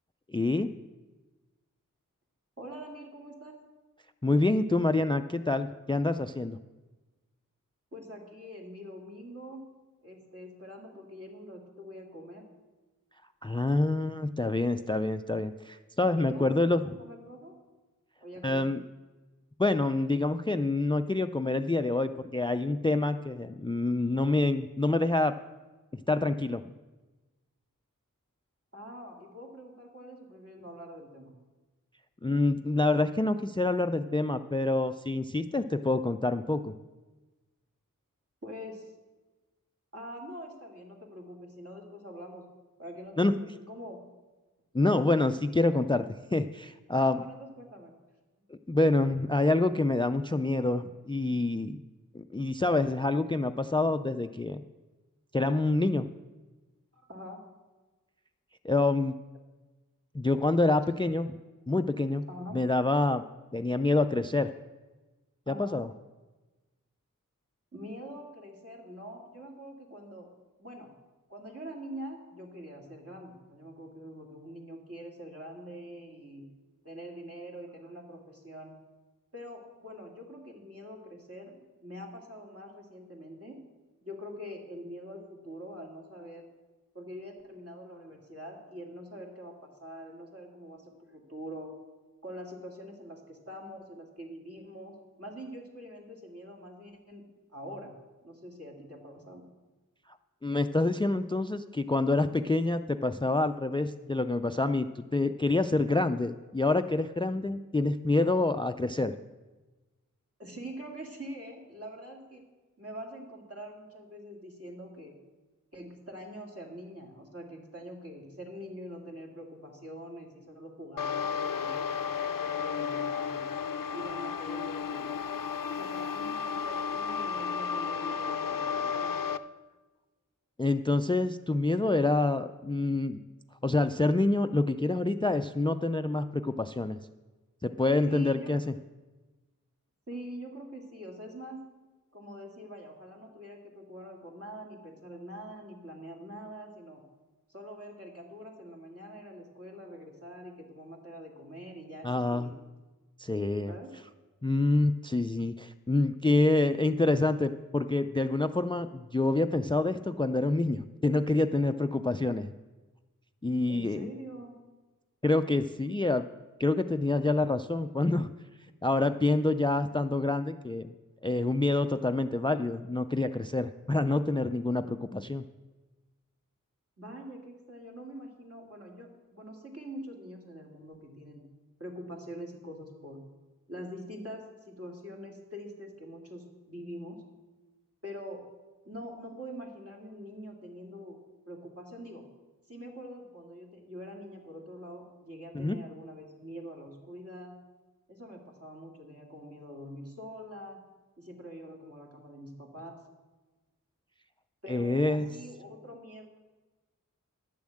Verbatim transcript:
Y Hola Daniel, ¿cómo estás? muy bien, ¿y tú, Mariana? ¿Qué tal? ¿Qué andas haciendo? Pues aquí en mi domingo, este, esperando porque ya en un ratito voy a comer. Ah, está bien, está bien, está bien. Sabes, me ¿Y tú? acuerdo de los... ¿Vas a comer pronto? ¿O ya comiste? em, bueno, digamos que no he querido comer el día de hoy porque hay un tema que mm, no me, no me deja estar tranquilo. Ah, ¿y puedo preguntar cuál es o prefieres no hablar del tema? Mm, la verdad es que no quisiera hablar del tema, pero si insistes te puedo contar un poco. Pues, ah, no, está bien, no te preocupes, si no después hablamos, para que no te No, no, sientas incómodo. no, bueno, sí quiero contarte. Ah, Bueno, entonces cuéntame. bueno, hay algo que me da mucho miedo y, y, sabes, es algo que me ha pasado desde que, que era un niño. Ajá, Um, yo cuando era pequeño, muy pequeño, ajá, me daba, tenía miedo a crecer. ¿Te ha ajá. pasado? Miedo a crecer, no. Yo me acuerdo que cuando, bueno, cuando yo era niña, yo quería ser grande. O sea, yo me acuerdo que eso es lo que un niño quiere, ser grande y tener dinero y tener una profesión. Pero bueno, yo creo que el miedo a crecer me ha pasado más recientemente. Yo creo que el miedo al futuro, al no saber, porque yo ya he terminado la universidad y el no saber qué va a pasar, el no saber cómo va a ser tu futuro, con las situaciones en las que estamos, en las que vivimos. Más bien yo experimento ese miedo más bien ahora. No sé si a ti te ha pasado. Me estás diciendo entonces que cuando eras pequeña te pasaba al revés de lo que me pasaba a mí. Tú te querías ser grande y ahora que eres grande tienes miedo a crecer. Sí, creo que sí, ¿eh? La verdad es que me vas a encontrar muchas veces diciendo que, que extraño ser niña, o sea, que extraño que ser un niño y no tener preocupaciones y solo jugar y salir a correr, ir a la tele. O sea, para mí ser niño es no tener miedo a las situaciones. Entonces tu miedo era, mm, o sea, al ser niño lo que quieres ahorita es no tener más preocupaciones. Se puede Sí, entender qué yo, hace. sí, yo creo que sí, o sea, es más como decir, vaya, ojalá no tuviera que preocuparme por nada, ni pensar en nada, ni planear nada, sino solo ver caricaturas en la mañana, ir a la escuela, regresar y que tu mamá te haga de comer y ya esa es mi Ah, vida, sí. ¿sabes? Mm, sí, sí. Mm, qué interesante, porque de alguna forma yo había pensado de esto cuando era un niño, que no quería tener preocupaciones. ¿En Y eh, serio? creo que sí, ah, creo que tenía ya la razón cuando ahora viendo ya estando grande que es un miedo totalmente válido. No quería crecer para no tener ninguna preocupación. Vaya, qué extraño. No me imagino, bueno, yo, bueno, sé que hay muchos niños en el mundo que tienen preocupaciones y cosas por las distintas situaciones tristes que muchos vivimos, pero no, no puedo imaginarme un niño teniendo preocupación. Digo, sí me acuerdo que cuando yo, te- yo era niña, por otro lado, llegué a Ujú. tener alguna vez miedo a la oscuridad. Eso me pasaba mucho, tenía como miedo a dormir sola y siempre me iba como a la cama de mis papás. Pero así Es, otro miedo.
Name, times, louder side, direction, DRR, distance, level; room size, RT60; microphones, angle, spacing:
voice 1, 0.3-0.7 4.2-6.6 13.4-16.8 18.4-18.8 19.6-25.4 25.9-26.6 32.2-36.7 43.2-43.3 44.7-47.2 48.7-51.8 52.1-54.6 55.3-56.1 58.6-59.1 60.1-61.4 61.7-62.2 62.5-63.2 63.5-64.5 65.5-65.9 100.4-109.1 130.6-133.2 133.6-137.0 137.6-138.7 152.0-152.5 153.2-153.7 154.4-162.5 163.4-164.1 165.2-166.2 166.6-168.3 168.8-170.9 171.2-175.4 195.5-195.8 204.7-205.3, left 2 dB, 15° left, 11 dB, 0.3 m, -27 dB
voice 2, 2.6-3.6 7.9-9.6 10.0-12.5 16.2-16.5 17.0-17.5 18.2-18.7 28.7-31.3 38.4-38.9 39.9-42.4 42.8-44.0 46.9-47.9 56.9-57.4 62.3-62.6 65.5-65.8 67.7-70.3 70.6-70.9 71.3-76.5 76.8-78.7 79.3-83.6 84.0-86.5 86.9-91.7 92.2-97.9 98.2-99.4 110.4-112.4 112.8-115.2 115.7-123.5 123.9-125.1 125.7-129.1 138.1-138.5 140.1-141.6 142.1-147.0 147.5-152.5 153.7-153.9 163.7-164.5 177.0-181.4 181.8-183.2 183.7-187.2 188.0-188.4 188.8-191.2 191.5-192.2 192.7-197.5 198.1-200.8 201.2-203.0 204.6-206.3, equal, 45° right, -1 dB, 2.5 m, -44 dB
sound 1, 121.0-129.4, left 6 dB, 75° left, 0.5 m, -33 dB
10.5 x 7.1 x 7.6 m, 1.2 s
wide cardioid pair, 45°, 33 cm